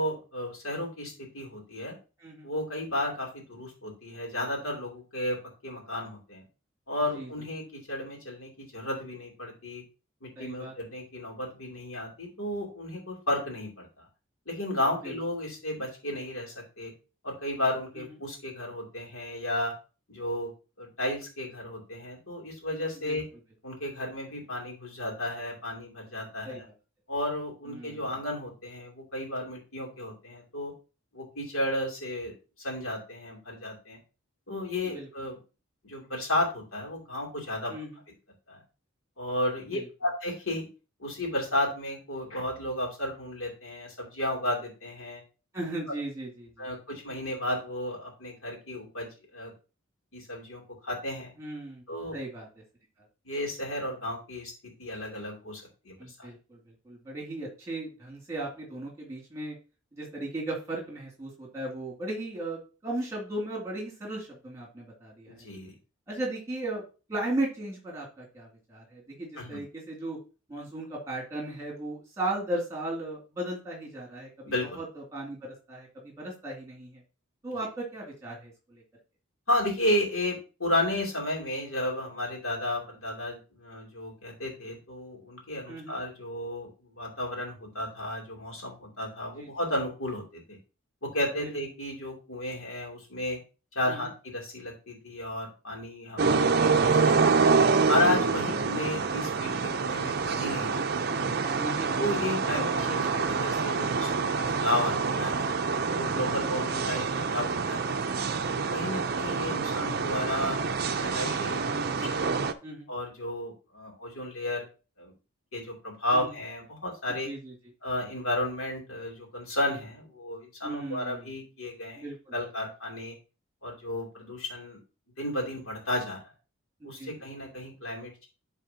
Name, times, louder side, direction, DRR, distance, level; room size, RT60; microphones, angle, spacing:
voice 1, 0.0-2.0 2.4-6.4 6.9-9.8 10.2-14.1 14.5-16.9 17.2-19.7 20.1-20.5 20.8-23.2 23.6-26.6 27.1-30.7 31.1-34.0 34.5-35.4 35.8-37.7 38.5-38.6 39.2-40.7 41.0-45.2 46.6-49.5 50.1-51.3 51.9-52.2 53.2-56.3 65.3-65.7 69.4-69.6 74.4-74.7 79.5-90.6 91.0-93.4 93.7-96.3 96.8-97.5 97.9-101.5 102.0-105.5 106.0-108.2 108.6-112.4 112.9-114.6 115.0-115.1 115.5-117.3 117.8-122.0 122.3-123.2 123.6-124.8 125.2-126.3 126.8-128.3, left 1 dB, 80° left, -1 dB, 2.8 m, -33 dB
voice 2, 10.4-10.7 15.0-15.2 18.0-18.1 22.9-23.2 26.4-26.6 27.7-28.2 34.8-35.1 37.7-38.0 39.7-39.9 45.5-46.7 51.4-51.8 52.1-52.5 53.0-53.1 56.0-59.6 59.9-65.4 66.1-66.8 67.1-70.2 70.5-77.0 77.4-78.8 85.7-86.0 89.4-89.5 91.4-91.6 93.9-94.1 96.2-97.1 98.5-98.8 101.4-102.0 102.5-102.6 105.9-106.3 108.9-109.1 112.6-112.9 116.1-116.3 117.3-117.5 120.6-121.3 122.0-122.3 126.8-127.1, right 1 dB, 15° right, -2 dB, 2.4 m, -37 dB
sound 1, 96.2-112.5, right 4 dB, 45° right, 0.5 m, -27 dB
12.0 x 4.1 x 2.8 m, 0.33 s
head